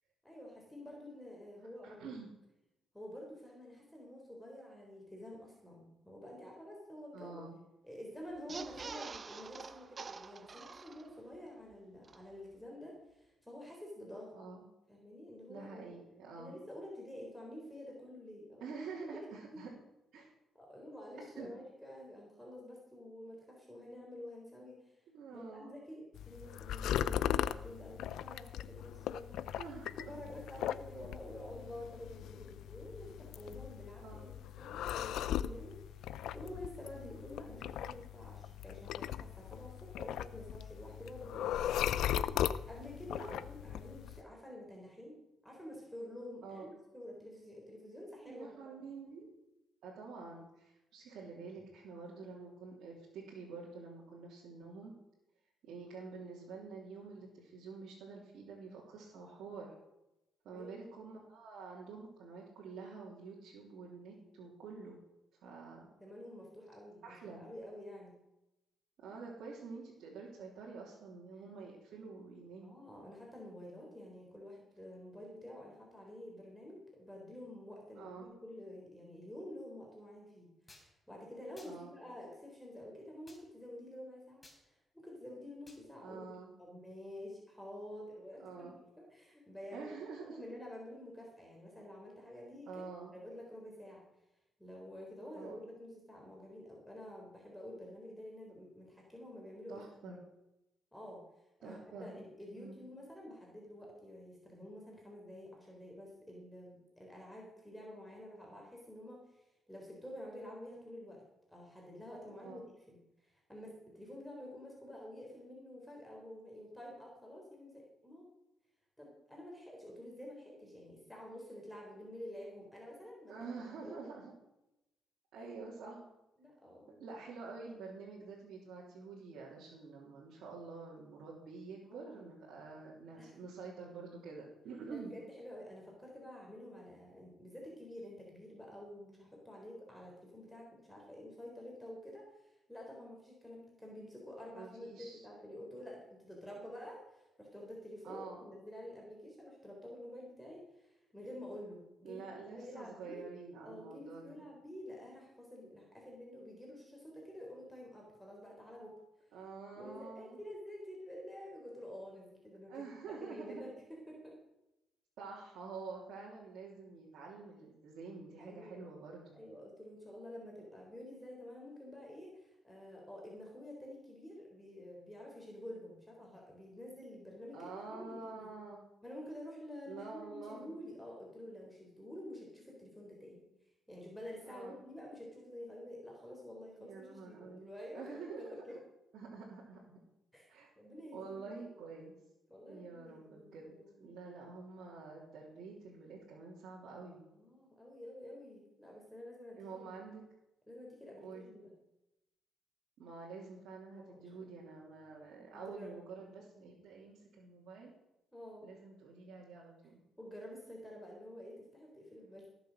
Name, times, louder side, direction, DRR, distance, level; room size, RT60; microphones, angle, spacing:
voice 1, 0.2-2.1 2.9-7.4 7.8-14.4 14.9-15.8 16.4-18.8 19.1-19.8 20.5-24.8 25.3-29.4 30.1-34.3 34.6-41.8 42.7-46.7 46.9-48.5 60.5-60.8 66.0-68.1 72.6-80.5 80.8-86.3 86.6-88.7 89.0-89.9 90.3-92.8 93.1-94.0 94.6-100.2 100.9-101.2 101.6-111.2 111.5-118.3 119.0-124.1 126.4-127.0 131.8-132.3 133.2-133.3 134.9-153.2 153.6-158.9 159.7-163.7 164.1-164.4 168.4-168.8 169.3-178.5 179.0-183.4 183.9-188.8 190.3-191.7 192.5-194.2 197.3-200.0 200.7-201.7 203.9-204.4 205.5-206.0 208.3-208.6 210.2-212.5, left 1 dB, 5° left, -2 dB, 3.7 m, -49 dB
voice 2, 1.8-2.3 7.1-7.6 14.3-14.6 15.5-16.6 18.6-19.7 20.1-20.3 21.2-21.5 25.1-25.8 29.6-30.1 34.0-34.2 37.0-37.2 37.5-37.9 43.2-43.4 46.4-46.7 48.2-49.3 49.8-54.9 55.6-59.7 60.4-65.0 65.4-65.9 67.0-67.4 69.0-72.7 77.9-78.3 81.7-81.9 86.0-86.5 88.4-88.7 89.7-90.4 92.7-93.1 95.3-95.6 99.7-100.2 101.6-102.2 102.5-102.9 112.3-112.6 123.3-124.3 125.3-126.1 127.0-135.1 144.5-145.2 148.0-148.4 152.0-154.4 159.3-160.4 162.7-163.8 165.2-169.4 177.5-178.8 179.9-180.7 184.4-184.8 186.8-188.8 189.1-190.0 190.5-190.7 191.1-192.1 192.7-197.2 199.6-200.2 201.2-201.4 203.0-207.9 208.6-210.0, right 4 dB, 75° right, -5 dB, 2.9 m, -48 dB
sound 1, 8.4-11.3 11.7-11.8 12.0-12.2, right 5 dB, 40° right, 0.6 m, -46 dB
sound 2, 26.1-44.2, left 10 dB, 80° left, 0.5 m, -38 dB
sound 3, 80.7-80.9 81.6-81.8 83.3-83.4 84.4-84.6 85.7-85.8, left 2 dB, 20° left, 3.7 m, -58 dB
18.5 x 7.1 x 6.4 m, 0.91 s
cardioid pair, 90°, 0 cm